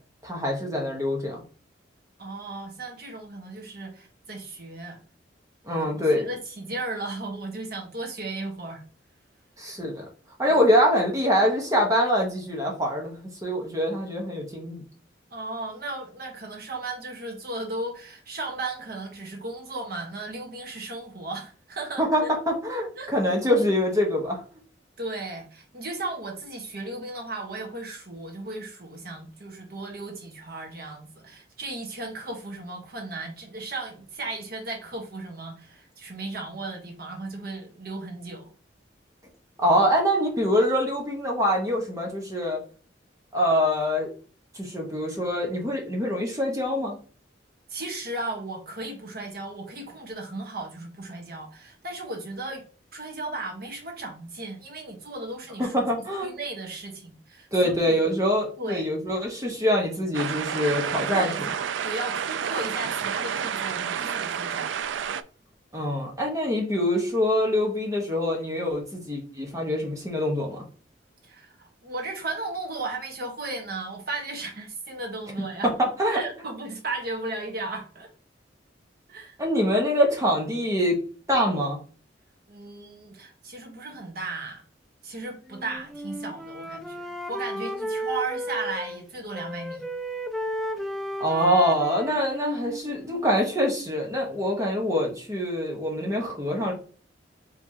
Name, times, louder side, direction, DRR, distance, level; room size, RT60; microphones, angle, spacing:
voice 1, 0.2-1.4 5.6-6.3 9.6-10.0 10.4-14.8 22.0-24.4 39.6-42.6 43.3-44.1 44.5-47.0 55.6-56.3 57.5-61.3 65.7-70.6 75.6-75.7 76.0-76.2 79.4-81.0 81.3-81.8 91.2-96.7, equal, 20° right, 0 dB, 1.2 m, -24 dB
voice 2, 2.2-5.0 5.7-8.8 10.5-10.6 15.3-22.3 23.0-23.1 25.0-38.5 47.7-52.6 52.9-55.7 56.2-58.0 58.6-58.9 60.9-64.7 71.2-75.7 76.1-78.1 79.1-79.4 82.5-84.6 85.0-89.9, right 2 dB, 55° right, 1 dB, 1.4 m, -35 dB
River stream creek sound of waves moving water, 60.1-65.2, right 8 dB, 85° right, 0.4 m, -30 dB
Wind instrument woodwind instrument, 85.5-89.0 89.3-93.3, equal, ahead, 0.3 m, -34 dB
4.9 x 3.3 x 2.9 m, 0.39 s
head